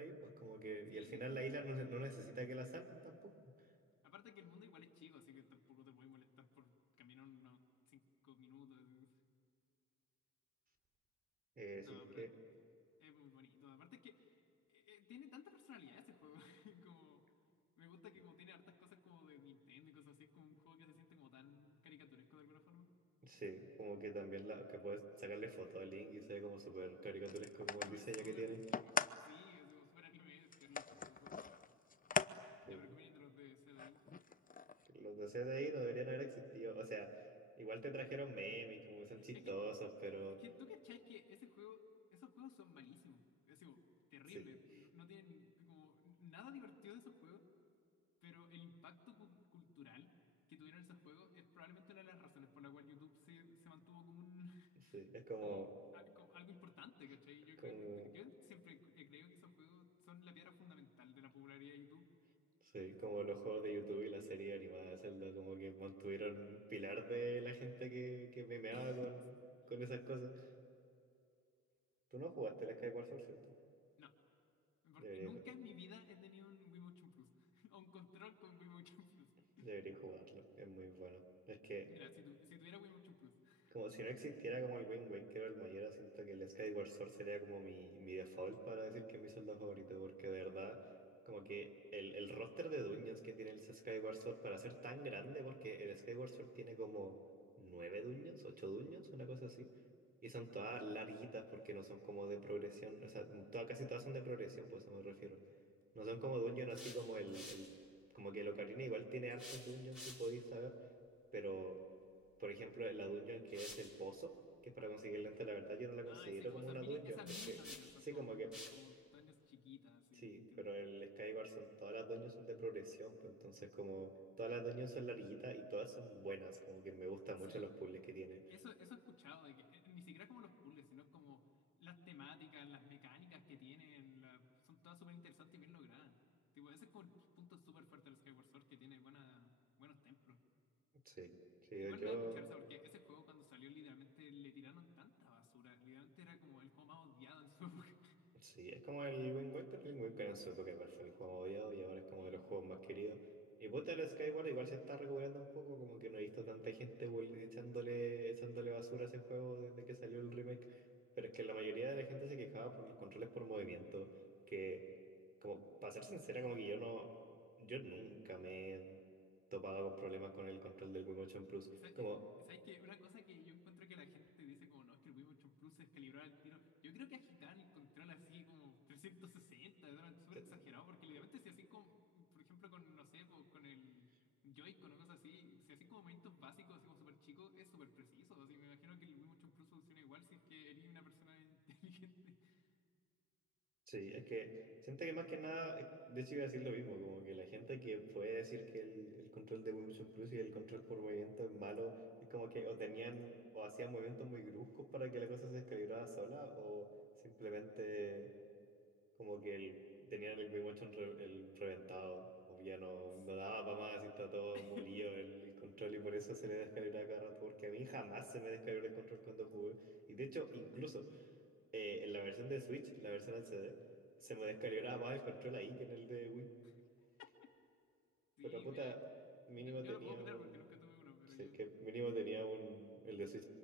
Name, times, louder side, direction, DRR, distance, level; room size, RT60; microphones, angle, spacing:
voice 1, 0.0-3.3 11.6-12.3 23.2-28.6 32.7-32.9 34.9-37.3 37.6-40.4 44.3-44.4 54.9-55.7 57.6-58.1 62.6-69.2 69.7-70.5 72.1-73.4 75.0-75.3 79.6-81.2 81.5-81.9 83.7-90.8 91.3-97.2 97.6-99.7 100.2-105.4 105.9-107.7 108.1-110.7 111.3-111.8 112.4-114.3 114.6-117.2 117.5-117.6 118.0-118.5 120.2-124.1 124.4-128.4 141.1-141.3 141.7-142.4 148.4-153.2 153.6-160.8 161.2-164.2 164.5-164.8 165.4-167.1 167.6-169.0 169.5-171.7 172.0-172.2 193.9-194.5 194.8-202.0 202.3-206.9 207.2-208.3 209.2-221.3 221.7-223.8 224.2-226.5 228.4-229.0 229.5-230.6 231.4-233.4, right 2 dB, 30° right, 7 dB, 3.8 m, -46 dB
voice 2, 0.9-1.6 4.0-6.7 7.0-7.6 7.9-9.1 11.8-12.3 13.0-14.4 14.7-17.2 17.8-22.9 27.8-28.9 29.2-31.3 32.7-34.0 39.2-39.5 40.4-41.8 42.1-43.2 43.5-43.8 44.1-47.4 48.2-50.1 50.5-55.0 55.4-55.6 55.9-62.1 68.7-69.1 74.0-74.1 74.8-79.3 79.6-79.7 81.9-83.7 116.1-120.7 127.5-127.7 128.5-131.4 131.8-136.1 136.5-139.5 139.8-140.4 141.8-148.2 152.2-152.5 171.8-172.1 172.5-184.1 184.4-192.6 213.5-213.7 214.5-214.9 226.6-226.7 227.2-227.5 228.4-229.0 229.5-231.6, left 8 dB, 70° left, 0 dB, 2.5 m, -59 dB
sound 1, 27.3-29.2 29.7-29.8 30.5-32.3 32.7-32.8 33.8-34.9, left 5 dB, 25° left, 0.9 m, -42 dB
sound 2, 106.7-107.7 109.3-110.5 112.5-112.7 113.5-113.9 117.3-118.0 118.5-118.8, left 1 dB, 5° right, 6.9 m, -52 dB
26.0 x 25.5 x 9.0 m, 2.4 s
cardioid pair, 90°, 30 cm